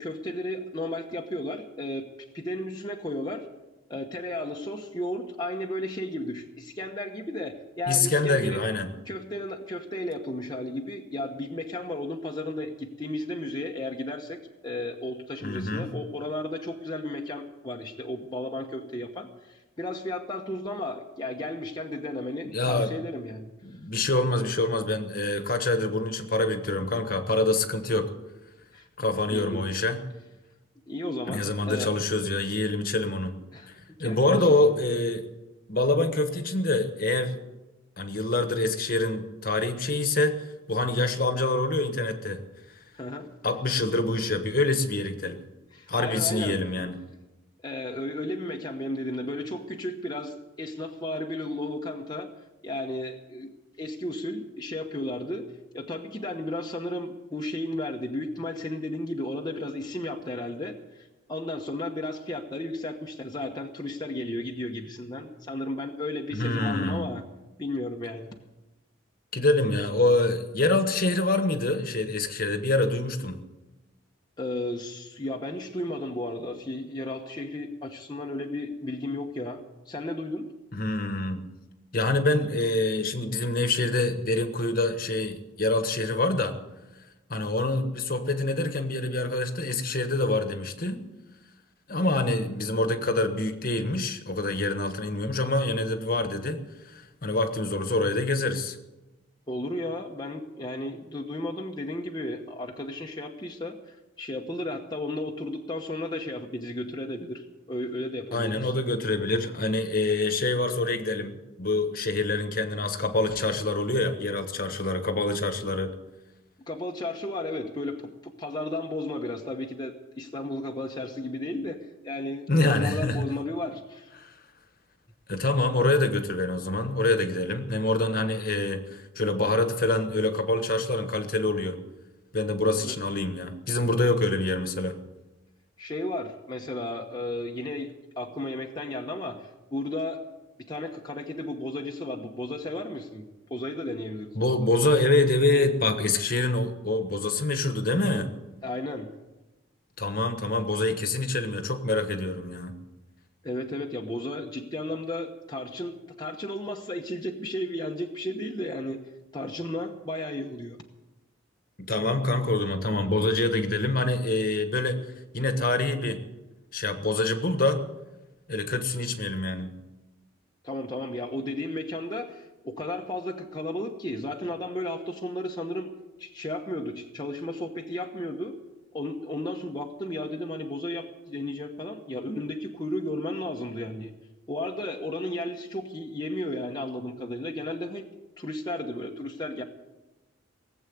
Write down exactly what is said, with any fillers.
köfteleri normal yapıyorlar. E, pidenin üstüne koyuyorlar. E, tereyağlı sos, yoğurt, aynı böyle şey gibi düşün. İskender gibi de yani İskender gibi aynen. köftenin köfteyle yapılmış hali gibi. Ya bir mekan var Odunpazarı'nda gittiğimizde müzeye eğer gidersek e, Oltutaş Hı Müzesi'ne hı. o oralarda çok güzel bir mekan var işte o balaban köfte yapan. Biraz fiyatlar tuzlu ama ya gelmişken de denemeni Ya tavsiye ederim yani. bir şey olmaz bir şey olmaz. Ben e, kaç aydır bunun için para biriktiriyorum kanka. Parada sıkıntı yok. Kafanı İyi yorma o iyi. işe. İyi o Ne zaman. zamandır E, çalışıyoruz ya. Yiyelim içelim onu. E, bu arada kesinlikle. o e, balaban köfte için de eğer hani yıllardır Eskişehir'in tarihi bir şey ise bu hani yaşlı amcalar oluyor internette. Hı hı. altmış yıldır bu işi yapıyor. Öylesi bir yere gidelim. Aynen Harbisini aynen. yiyelim yani. Ee, ö- öyle bir mekan benim dediğimde. Böyle çok küçük, biraz esnafvari bir lo- lokanta. Yani e, eski usul şey yapıyorlardı. Ya tabii ki de hani biraz sanırım bu şeyin verdi. Büyük ihtimal senin dediğin gibi orada biraz isim yaptı herhalde. Ondan sonra biraz fiyatları yükseltmişler. Zaten turistler geliyor gidiyor gibisinden. Sanırım ben öyle bir sezim aldım Hmm. ama bilmiyorum yani. Gidelim ya. O yeraltı şehri var mıydı şey Eskişehir'de? Bir ara duymuştum. Ee, s- ya ben hiç duymadım bu arada. Şey, yeraltı şehri açısından öyle bir bilgim yok ya. Sen ne duydun? Hmm. Ya hani ben e, şimdi bizim Nevşehir'de Derinkuyu'da şey yeraltı şehri var da hani onun bir sohbetini ederken bir yere bir arkadaş da Eskişehir'de de var demişti. Ama hani bizim oradaki kadar büyük değilmiş. O kadar yerin altına inmiyormuş ama yine de var dedi. Hani vaktimiz olursa orayı da gezeriz. Olur ya ben yani du- duymadım dediğin gibi arkadaşın şey yaptıysa şey yapılır hatta onunla oturduktan sonra da şey yapıp bizi götürebilir. Öyle, öyle de Aynen o da yapabiliriz. götürebilir. Hani e, şey varsa oraya gidelim. Bu şehirlerin kendine az kapalı çarşılar oluyor ya. Yeraltı çarşıları, kapalı çarşıları. Kapalı çarşı var evet böyle p- p- pazardan bozma biraz tabii ki de İstanbul Kapalı Çarşı gibi değil de yani Yani. pazardan bozma bir var. E, tamam oraya da götür beni o zaman. Oraya da gidelim. Hem oradan hani e, şöyle baharatı falan öyle kapalı çarşıların kaliteli oluyor. Ben de burası için alayım ya. Bizim burada yok öyle bir yer mesela. Şey var mesela e, yine aklıma yemekten geldi ama burada bir tane kara kedi bu bozacısı var. Bu boza sever misin? Bozayı da deneyebiliriz. Bo boza evet evet bak Eskişehir'in o, o bozası meşhurdu değil mi? Aynen. Tamam tamam bozayı kesin içelim ya. Çok merak ediyorum ya. Evet evet ya boza ciddi anlamda tarçın tarçın olmazsa içilecek bir şey yenecek bir şey değil de yani tarçınla bayağı iyi oluyor. Tamam kanka o zaman tamam bozacıya da gidelim. Hani e, böyle yine tarihi bir şey yap bozacı bul da öyle kötüsünü içmeyelim yani. Tamam tamam ya o dediğim mekanda o kadar fazla k- kalabalık ki zaten adam böyle hafta sonları sanırım ç- şey yapmıyordu ç- çalışma sohbeti yapmıyordu. On- Ondan sonra baktım ya dedim hani boza yap deneyeceğim falan. Ya önündeki kuyruğu görmen lazımdı yani. Bu arada oranın yerlisi çok y- yemiyor yani anladığım kadarıyla. Genelde hep turistlerdi böyle turistler gel.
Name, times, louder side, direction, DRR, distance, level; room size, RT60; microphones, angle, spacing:
voice 1, 0.0-2.1 2.3-3.5 3.9-8.7 9.1-23.5 28.7-28.9 29.3-29.7 30.9-32.0 33.5-33.7 34.0-34.7 42.9-43.3 45.7-46.6 47.6-52.3 52.6-53.5 53.8-55.5 55.7-67.2 67.6-68.4 74.4-80.5 99.5-108.7 116.7-124.1 132.8-132.9 135.8-140.2 140.7-144.3 148.6-149.1 153.4-159.0 159.3-160.8 170.6-175.9 176.2-178.5 178.9-184.1 184.5-188.0 188.4-189.6, left 1 dB, 20° left, 0 dB, 1.0 m, -34 dB
voice 2, 7.9-8.9 15.4-15.9 22.5-22.9 23.6-28.1 29.0-30.0 31.3-33.4 33.7-35.3 35.7-37.4 38.0-42.4 43.4-45.4 45.9-47.0 66.3-67.1 69.3-73.4 80.7-81.5 81.9-86.5 87.3-91.0 91.9-98.8 108.3-115.9 122.5-123.3 124.2-124.3 125.3-131.8 132.3-135.0 144.3-148.3 150.0-152.7 161.8-165.0 165.3-166.2 166.7-167.8 168.5-169.8, left 2 dB, 45° left, 8 dB, 1.3 m, -26 dB
18.5 x 8.1 x 9.4 m, 1.1 s
head